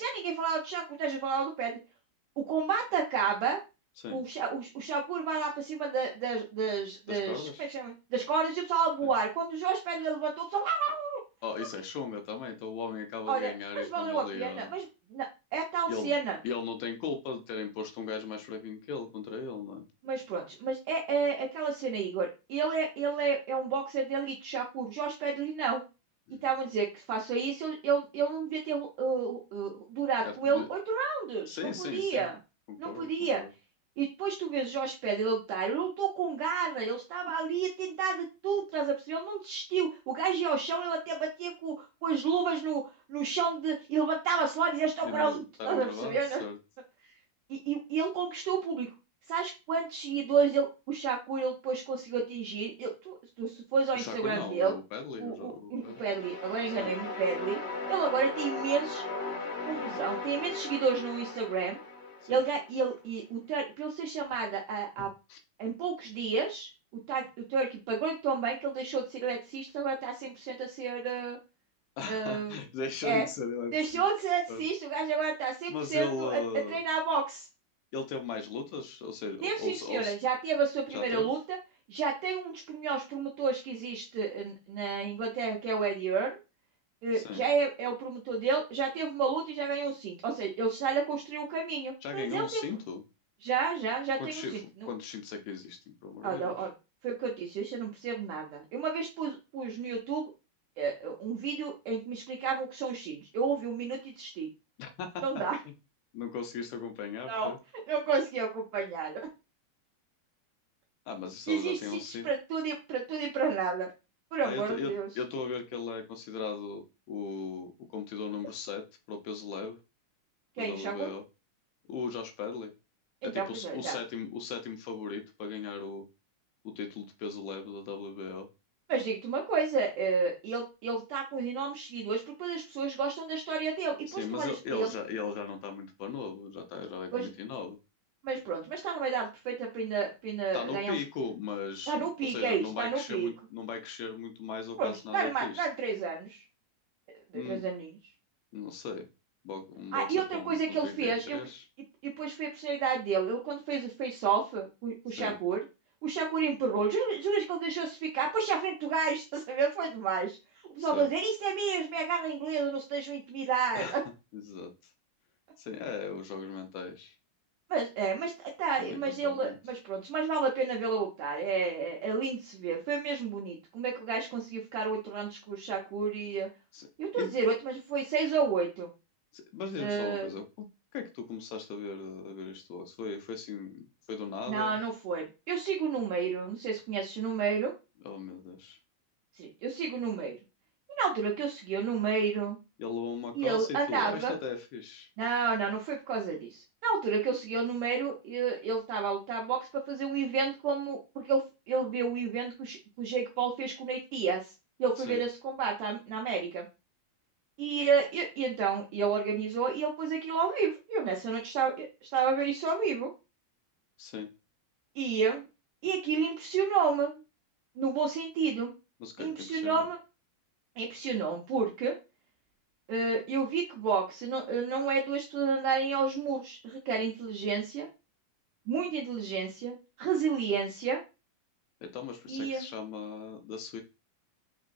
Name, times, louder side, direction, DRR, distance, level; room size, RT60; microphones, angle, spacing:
voice 1, 0.0-1.8 2.4-3.6 4.1-11.2 13.3-14.9 15.1-15.3 15.5-16.4 20.0-25.8 26.4-32.3 32.8-33.4 34.0-42.8 43.1-46.4 47.5-48.9 49.3-54.7 55.2-57.6 57.9-59.0 59.7-61.8 62.3-65.1 65.6-66.7 67.1-71.4 72.1-72.6 73.0-73.3 73.7-76.4 76.7-77.5 79.4-81.6 81.9-86.4 87.0-92.6 93.4-94.6 96.2-96.7 97.0-100.3 100.8-104.5 105.2-105.6 107.3-107.5 107.9-109.3 111.5-113.9 114.3-115.1 120.6-121.1 123.2-124.0 128.9-134.9 137.1-137.3 138.2-141.0 141.9-143.3 144.8-146.4 147.5-147.9 149.9-151.4 152.0-155.6 156.0-160.4 160.8-164.0 167.7-168.3 168.6-176.5 177.0-178.9 179.8-180.3 184.5-187.7 189.4-190.4 191.0-192.6 193.4-194.3 195.2-199.6 199.9-201.4 201.7-204.4 204.8-206.7 207.6-211.9 212.1-213.1 215.0-215.5 215.8-217.2 217.8-218.7 219.2-220.0 220.8-222.0 222.9-227.9 228.7-231.0 232.3-232.7, right 5 dB, 80° right, -1 dB, 1.9 m, -31 dB
voice 2, 7.1-7.7 9.0-9.1 11.4-14.8 15.9-16.1 16.4-19.8 26.3-26.5 30.2-30.7 31.5-32.3 32.7-33.5 45.0-46.6 54.0-56.0 56.7-56.9 62.3-62.4 65.3-65.4 72.0-74.0 74.5-74.7 75.7-76.8 77.9-80.2 80.9-81.3 87.2-87.4 92.0-93.0 94.2-96.7 104.8-105.2 105.7-105.8 106.1-107.6 111.1-112.3 114.4-119.8 120.6-121.2 121.9-122.7 123.2-126.1 126.7-128.5 134.1-137.8 140.5-145.7 147.3-147.6 148.5-149.1 149.4-151.6 155.1-155.4 160.8-161.1 163.7-164.0 164.3-164.7 165.6-167.2 168.8-169.6 176.7-176.9 177.2-177.3 179.3-184.8 188.0-188.8 192.8-195.1 205.0-205.2 214.0-214.3 219.0-219.8 231.8-233.8, left 5 dB, 80° left, 6 dB, 2.5 m, -38 dB
sound 1, 55.8-62.8, left 3 dB, 60° left, 1.8 m, -38 dB
5.4 x 3.8 x 2.5 m, 0.28 s
omnidirectional pair, 4.5 m